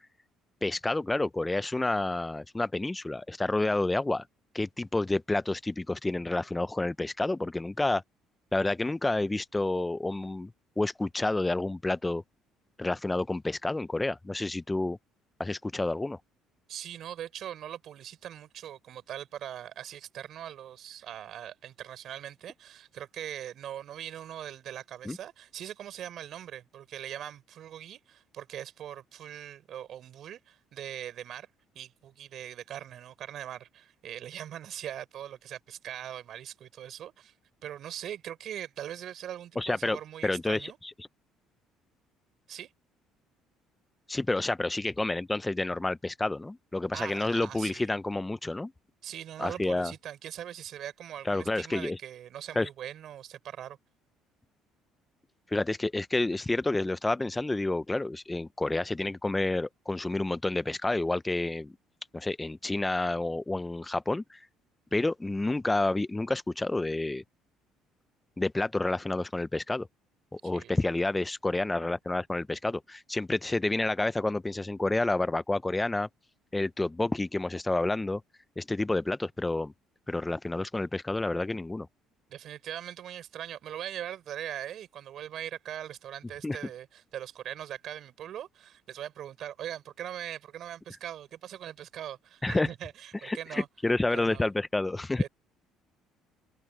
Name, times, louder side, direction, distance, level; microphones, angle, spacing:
voice 1, 0.6-4.2 4.5-8.0 8.5-10.5 10.8-12.2 12.8-15.0 15.4-16.2 25.1-25.2 39.6-40.9 44.1-48.7 49.4-49.9 51.2-52.0 52.6-52.7 55.5-61.7 62.1-64.4 64.9-67.2 68.4-69.9 70.3-76.1 76.5-78.2 78.6-79.7 80.1-81.9 86.4-86.6 92.4-92.7 93.2-95.2, left 2 dB, 15° left, 0.6 m, -29 dB
voice 2, 16.7-31.5 31.8-37.3 37.6-40.8 42.5-42.7 46.9-47.9 49.0-53.8 70.5-70.8 82.3-93.7 94.1-94.5 95.2-95.3, right 10 dB, 60° right, 5.3 m, -41 dB
cardioid pair, 95°, 0 cm